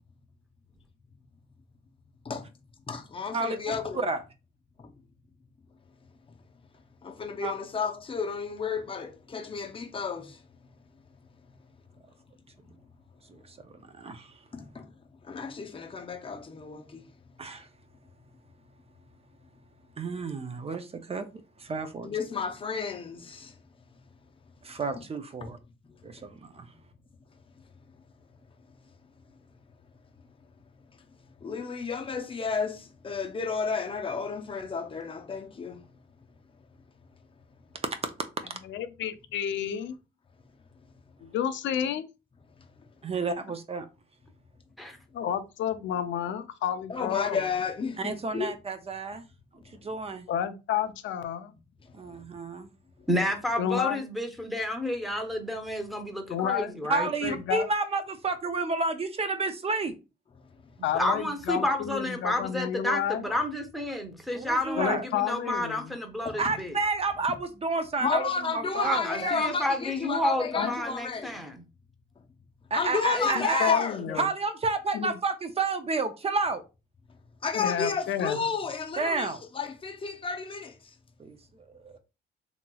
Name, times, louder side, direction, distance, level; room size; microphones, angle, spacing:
voice 1, 2.9-4.1 4.8-4.9 7.0-10.4 14.5-14.9 15.2-17.1 22.0-23.6 25.4-25.5 26.2-26.3 31.4-35.8 46.9-48.5 66.2-66.4 68.0-71.4 72.7-74.0 77.4-80.9, left 5 dB, 25° left, 0.6 m, -32 dB
voice 2, 13.3-14.3 17.4-17.7 20.0-21.3 21.6-22.1 24.6-25.6 26.0-26.7 43.0-43.9 48.0-49.2 49.7-50.3 51.9-52.7 56.9-59.9 64.3-65.0 66.4-69.4 72.7-73.7 74.2-76.6 79.0-79.4 81.2-81.4 81.8-82.0, right 3 dB, 30° right, 0.5 m, -30 dB
voice 3, 38.6-39.9 41.2-42.0 45.1-47.4 50.3-51.5 53.6-54.0 56.3-56.7 57.0-57.7 60.8-63.2 64.8-66.0 70.6-70.8 73.4-74.3 74.9-75.1 77.5-78.4, left 9 dB, 70° left, 0.5 m, -30 dB
voice 4, 53.1-57.1 60.8-66.7 68.8-71.6 73.1-74.2, left 1 dB, ahead, 0.8 m, -31 dB
3.0 x 2.9 x 2.3 m
cardioid pair, 90°, 20 cm